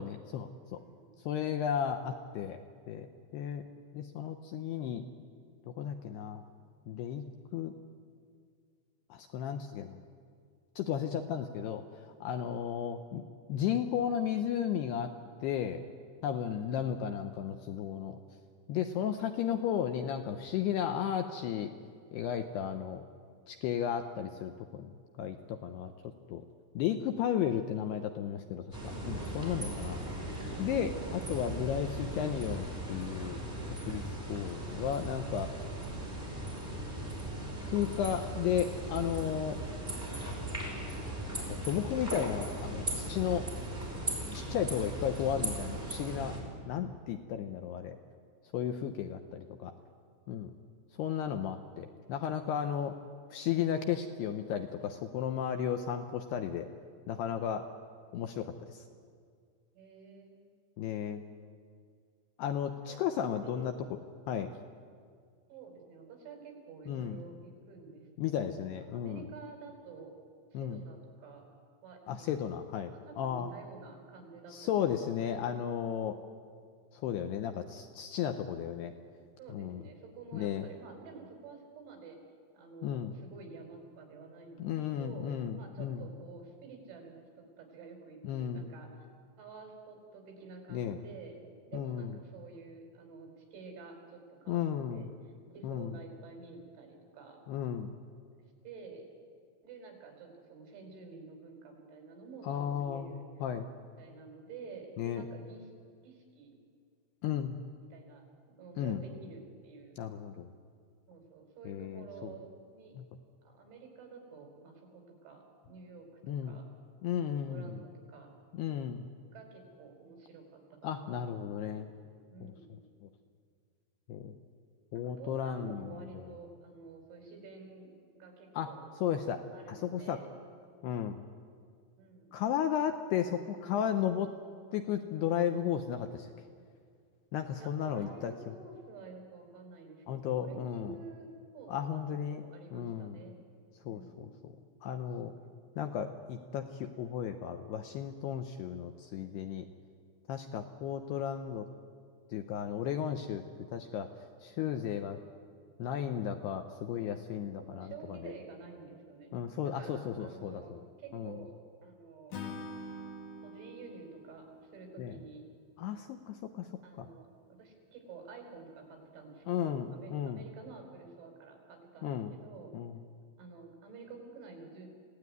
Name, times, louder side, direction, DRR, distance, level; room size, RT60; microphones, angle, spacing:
voice 1, 0.0-0.8 1.3-2.6 2.9-3.1 3.3-3.6 3.9-5.0 5.7-6.4 6.9-7.2 7.5-7.7 9.1-10.0 10.8-11.8 12.2-13.2 13.5-15.1 15.4-15.8 16.2-18.2 18.7-21.7 22.1-23.0 23.5-24.9 25.2-25.9 26.3-26.4 26.8-30.0 30.6-33.4 33.9-35.5 37.6-39.6 41.3-43.5 44.3-46.4 46.7-48.0 48.5-49.7 50.3-50.5 51.0-53.0 53.3-56.7 57.1-57.7 58.1-58.8 60.8-61.2 62.4-64.0 64.3-64.5 66.9-67.2 68.2-69.3 70.5-70.8 72.1-73.5 74.5-76.2 77.0-78.9 79.5-79.8 80.3-80.7 82.8-83.2 84.6-86.0 88.2-88.7 90.7-91.0 91.7-92.1 94.5-95.1 95.6-95.9 97.5-97.9 102.4-103.1 103.4-103.7 105.0-105.2 107.2-107.6 108.8-109.0 110.0-110.5 111.7-112.3 113.0-113.1 116.3-116.6 117.0-117.8 118.5-119.0 120.8-121.9 122.4-122.5 124.1-124.4 124.9-125.9 126.1-126.3 128.5-128.7 129.0-129.4 129.7-130.2 130.8-131.2 132.3-134.3 134.7-136.3 137.3-138.5 140.1-140.9 141.7-142.5 142.7-143.2 143.9-144.3 144.8-145.3 145.8-149.7 150.3-151.7 152.3-153.4 153.7-154.1 154.4-155.2 155.8-158.3 159.3-160.8 161.1-161.3 165.0-165.2 165.8-166.7 167.0-167.1 169.5-170.5 172.0-172.3 172.7-173.0, left 9 dB, 80° left, 7 dB, 2.5 m, -34 dB
voice 2, 0.8-1.2 59.7-60.5 62.8-63.8 65.5-70.2 70.6-71.4 71.8-72.4 72.9-75.0 75.4-75.5 79.4-82.2 82.5-89.0 89.4-95.1 95.5-97.4 98.6-99.1 99.6-103.2 104.0-105.7 106.0-106.6 107.9-110.0 111.1-112.9 113.4-116.7 117.3-118.3 119.2-121.2 121.4-121.9 122.3-122.8 124.9-128.9 129.5-130.3 132.0-132.3 137.6-141.3 141.5-142.0 142.3-143.4 143.8-144.4 157.6-161.6 161.8-162.3 163.4-164.5 164.7-165.4 166.8-172.7 173.4-174.9, right 4 dB, 70° right, 3 dB, 6.5 m, -50 dB
sound 1, 28.7-46.4, right 1 dB, 10° right, 5.1 m, -38 dB
Acoustic guitar / Strum, 162.3-165.6, left 2 dB, 50° left, 3.0 m, -45 dB
27.5 x 17.5 x 9.6 m, 2.1 s
omnidirectional pair, 5.5 m